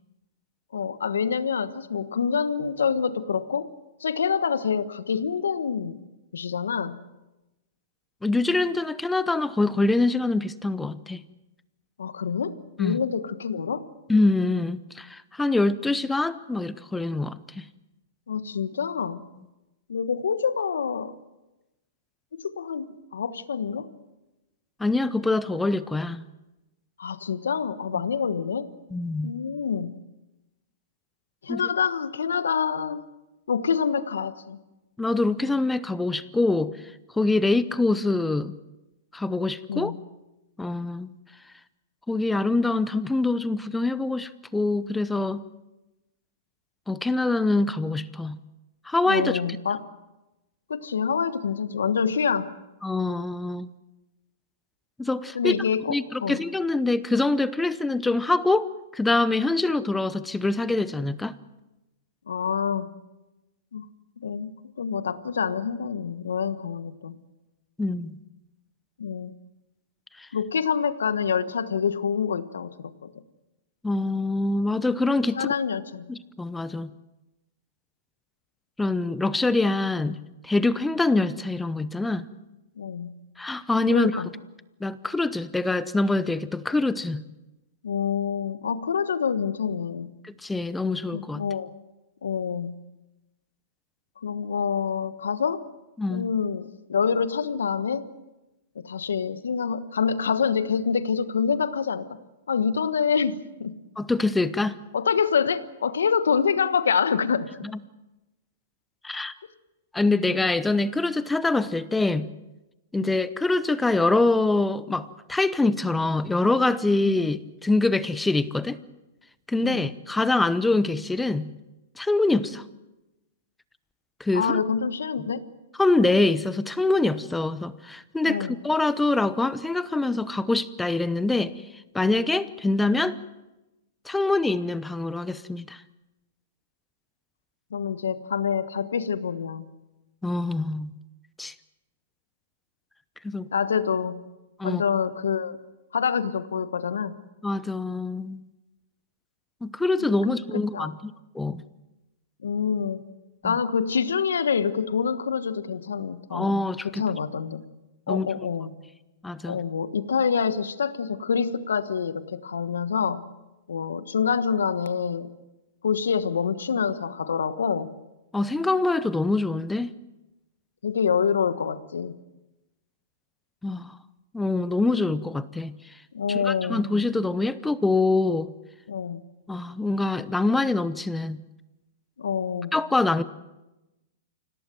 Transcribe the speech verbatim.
어, 아, 왜냐면 사실 뭐 금전적인 것도 그렇고, 사실 캐나다가 제일 가기 힘든 곳이잖아. 뉴질랜드나 캐나다나 거의 걸리는 시간은 비슷한 것 같아. 아, 그래? 응. 뉴질랜드 그렇게 멀어? 음, 한 열두 시간? 막 이렇게 걸리는 것 같아. 아, 진짜? 내가 호주가, 호주가 한 아홉 시간인가? 아니야, 그것보다 더 걸릴 거야. 아, 진짜? 아, 많이 걸리네? 음. 음, 캐나다, 캐나다, 로키 산맥 가야지. 나도 로키 산맥 가보고 싶고, 거기 레이크 호수 가보고 응. 싶고, 어, 거기 아름다운 단풍도 좀 구경해보고 싶고, 그래서, 어, 캐나다는 가보고 싶어. 하와이도 어, 좋겠다. 아, 그치. 하와이도 괜찮지. 완전 휴양. 어, 그래서 근데 일단 이게 돈이 꼭, 그렇게 어, 생겼는데 그 정도의 플렉스는 좀 하고, 그 다음에 현실로 돌아와서 집을 사게 되지 않을까? 아, 그래. 그것도 뭐 나쁘지 않은 생각이네. 여행 가는 것도. 음. 음. 로키 산맥 가는 열차 되게 좋은 거 있다고 들었거든. 어, 맞아. 그런 기차 타고 편한 열차. 싶어. 맞아. 그런 럭셔리한 대륙 횡단 열차 이런 거 있잖아. 어, 아, 아니면 나, 나 크루즈. 내가 지난번에도 얘기했던 크루즈. 어, 아, 크루즈도 괜찮네. 그치. 너무 좋을 것 같아. 어, 어, 그런 거 가서 응. 좀 여유를 찾은 다음에 다시 생각을, 가면, 가서 이제 계속, 근데 계속 돈 생각하지 않을까? 아, 이 돈을 어떻게 쓸까? 어떻게 쓰지? 어, 계속 돈 생각밖에 안 할 것 같아. 아, 근데 내가 예전에 크루즈 찾아봤을 때, 이제 크루즈가 여러, 막, 타이타닉처럼 여러 가지 등급의 객실이 있거든? 근데 가장 안 좋은 객실은 창문이 없어. 그 아, 섬, 그건 좀 싫은데? 섬 내에 있어서 창문이 없어. 그래서 근데 어, 그거라도라고 하- 생각하면서 가고 싶다 이랬는데 만약에 된다면 창문이 있는 방으로 하겠습니다. 그러면 이제 밤에 달빛을 보면, 어, 그치. 그래서 낮에도 어, 완전 그 바다가 계속 보일 거잖아. 맞아. 어, 크루즈 음, 너무 좋은 거 좋겠다. 많더라고. 음, 나는 그 지중해를 이렇게 도는 크루즈도 괜찮더라고. 어, 좋겠다. 괜찮은 것 같던데. 어, 너무 좋을 것 어, 같아. 어. 맞아. 어, 뭐, 이탈리아에서 시작해서 그리스까지 이렇게 가면서, 뭐, 중간중간에 도시에서 멈추면서 가더라고. 어, 생각만 해도 너무 좋은데? 되게 여유로울 것 같지. 아, 어, 너무 좋을 것 같아. 중간중간 어, 도시도 너무 예쁘고, 어, 아, 뭔가 낭만이 넘치는, 어. 흑역과 낭,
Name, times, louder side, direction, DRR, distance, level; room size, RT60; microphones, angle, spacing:
voice 1, 0.7-3.7 4.0-6.0 6.3-7.0 12.0-13.9 18.3-19.2 19.9-21.1 22.4-23.9 27.0-28.7 29.2-30.0 31.4-33.1 33.5-34.6 39.7-40.0 49.1-49.8 50.7-52.5 55.3-56.4 62.3-62.9 63.7-63.9 64.2-67.2 69.0-69.3 70.3-73.1 75.3-76.1 82.8-83.2 83.9-84.3 87.8-90.2 91.1-91.7 92.2-92.8 94.2-95.6 96.1-98.0 98.7-102.2 102.5-103.8 104.9-107.5 113.0-113.2 117.0-117.2 119.6-119.9 124.3-125.4 128.2-128.6 137.7-139.7 143.5-144.3 144.6-145.6 145.9-147.2 150.7-150.9 152.4-153.0 153.4-156.6 156.9-157.6 158.1-158.7 159.4-163.3 163.7-165.4 165.8-167.9 170.8-172.2 176.1-176.9 178.9-179.2 182.2-182.7, left 6 dB, 80° left, 14 dB, 1.3 m, -26 dB
voice 2, 8.2-11.2 12.8-13.0 14.1-17.7 24.8-26.2 28.9-29.3 31.5-31.6 35.0-36.7 37.2-38.5 39.1-39.9 40.6-41.1 42.1-45.4 46.9-48.4 48.8-49.4 52.8-53.7 55.0-55.5 55.9-61.3 67.8-68.2 70.2-70.3 73.8-75.5 76.1-76.9 78.8-80.2 80.4-82.3 83.4-84.2 84.8-87.2 90.2-91.4 96.0-96.3 104.0-104.8 109.0-109.3 109.9-112.3 112.9-118.8 119.5-121.5 122.0-122.6 124.2-124.6 125.8-131.5 131.9-133.2 134.1-135.8 140.2-140.9 141.4-141.5 143.2-143.5 144.6-144.8 147.4-148.4 149.6-151.6 153.4-153.5 156.3-157.0 158.1-158.3 159.2-159.6 168.3-169.9 173.6-173.9 174.3-175.8 176.3-178.5 179.5-181.4 182.7-183.2, left 2 dB, 5° left, 16 dB, 0.8 m, -24 dB
25.5 x 17.5 x 7.7 m, 1.0 s
hypercardioid pair, 120°, 0 cm